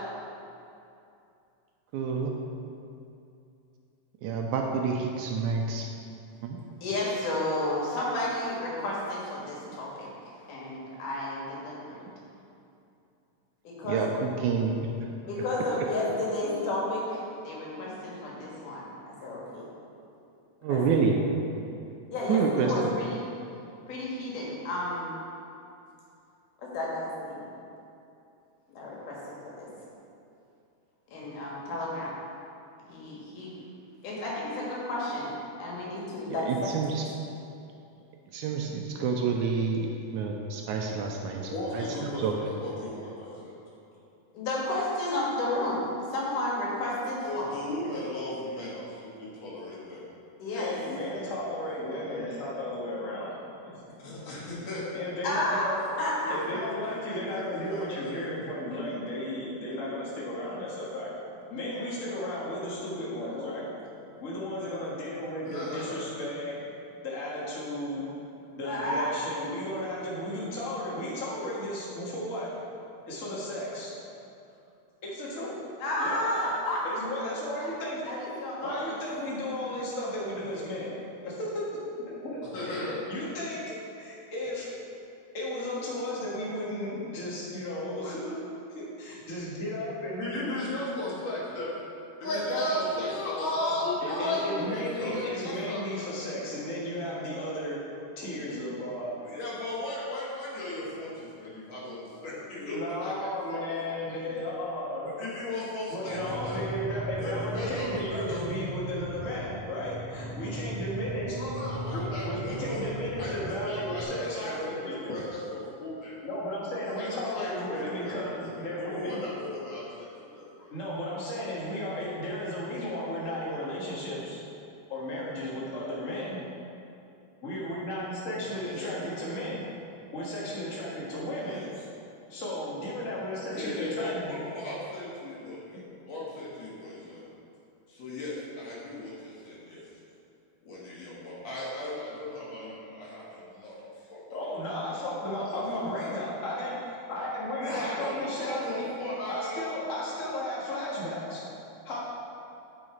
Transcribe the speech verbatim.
Cool. Yeah, back with the heat tonight. Mhm. Yes, so somebody requested for this topic and I delivered Yeah, because cooking. because of yesterday's topic, they requested for this one. I said, okay, Oh, let's do really? it. Yeah, Who yesterday was requested? pretty pretty heated. Um, what's that guy's name that requested for this in um Telegram? He he, it's I think it's a good question, and we need to Yeah, it dissect it. seems it seems it got really uh, spicy last night. What's I the slept off. question now? What is the question? The question of the room. Someone requested Oh, for do women love men or simply tolerate them? yes. Men tolerate women. It's not the other way around. if they don't Ah, if they don't like you, they're not going to deal with you. Period. Point blank. They they're not going to stick around. That's a fact. Men, we stick around. We're the stupid ones, right? We're the ones that are going to deal with the disrespect, the attitude, the ah. aggression. We're going to have to. We tolerate. We tolerate this for what? It's for the sex. It's the truth. Yeah. Ah, It's what. That's why you think. that is your Why you think we do all this stuff that we do as men? You think if it was up to us that we wouldn't just, you know, just get up and It- it's just for sex, then. If Wait, it's just for wait, sex, isn't what's what's all the it, all it, what's it's the big mainly deal? it's mainly for sex, and then you have the other tiers of uh Yeah, but when when when you're in your forties, man, you've had all the sex. You know, like like nah fuck that. man they, uh If it was for what sex, no man, nigga if that if that then was the then case then you nobody. would be with another man, right? We can't diminish No, no, no. Why we, would I we, be? we No, can't diminish I the didn't say I, value of I didn't say sex, I right? tolerated women. No, but I'm saying we I didn't say I tolerate women tolerated because women. they're You women. women don't want to have sex with them, bro. No, what I'm saying is we are. It, there is a reason why we're not in relationships or marriages with other men. We're we're not sexually attracted to men. We're sexually attracted to women. Yes. So, given that we're Yeah, sexually yeah. But attracted, what what I'm saying to you, bro, what I'm saying to you, bro, is um. So yes, I agree with what you're saying. Yes, when you're young, but I I, I don't know about you, but I had a lot of fun when I oh was no, young. I fuck I fuck my brains out. I had I had women I that had a told me shit I lot of didn't. fun. I I, I still I still have flashbacks. How?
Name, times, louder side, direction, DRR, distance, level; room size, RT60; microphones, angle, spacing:
voice 1, 1.9-2.3 4.2-5.9 6.4-6.6 13.9-14.9 20.6-21.2 22.3-22.7 36.3-37.1 38.3-39.9 40.1-42.3, right 5 dB, 80° right, 1 dB, 1.9 m, -28 dB
voice 2, 6.8-10.1 10.3-12.0 13.6-14.0 15.2-19.6 20.7-21.1 22.1-23.2 23.9-25.1 26.6-27.5 28.7-29.7 31.1-32.1 32.9-33.5 34.0-35.3 35.6-36.9 44.3-45.8 46.1-47.5 50.4-50.7 55.2-55.7 56.0-56.4 63.3-63.5 68.6-69.1 75.8-77.0 78.1-79.0 92.2-93.8 94.1-94.4 94.9-95.8, left 1 dB, 80° left, -5 dB, 3.1 m, -32 dB
voice 3, 41.5-43.5 47.2-50.0 50.8-51.2 54.0-54.8 55.8-55.9 56.2-58.3 65.5-66.0 82.5-83.0 90.2-91.8 92.2-95.2 99.2-104.5 105.1-106.6 107.2-108.6 111.3-112.9 113.2-116.2 116.8-120.7 128.4-128.9 131.4-131.7 133.5-137.3 137.9-139.9 140.6-144.5 145.8-146.1 147.6-149.7, left 1 dB, 60° left, -6 dB, 2.7 m, -37 dB
voice 4, 50.5-53.9 54.9-55.8 56.3-61.1 61.5-66.6 67.0-68.1 68.5-72.5 73.1-73.9 75.0-75.6 76.0-76.5 76.8-78.0 78.6-81.8 82.1-84.7 85.3-88.4 88.7-90.5 94.0-97.8 98.2-99.1 102.6-105.1 105.9-111.4 111.9-115.2 116.2-119.2 120.7-124.4 124.9-126.4 127.4-129.7 130.1-131.6 132.3-134.3 135.7-135.8 144.3-148.9 149.3-151.4 151.8-152.0, left 1 dB, 35° left, -6 dB, 1.4 m, -34 dB
sound 1, 106.1-114.0, right 1 dB, 20° right, 1.8 m, -38 dB
8.9 x 5.9 x 4.5 m, 2.6 s
omnidirectional pair, 3.7 m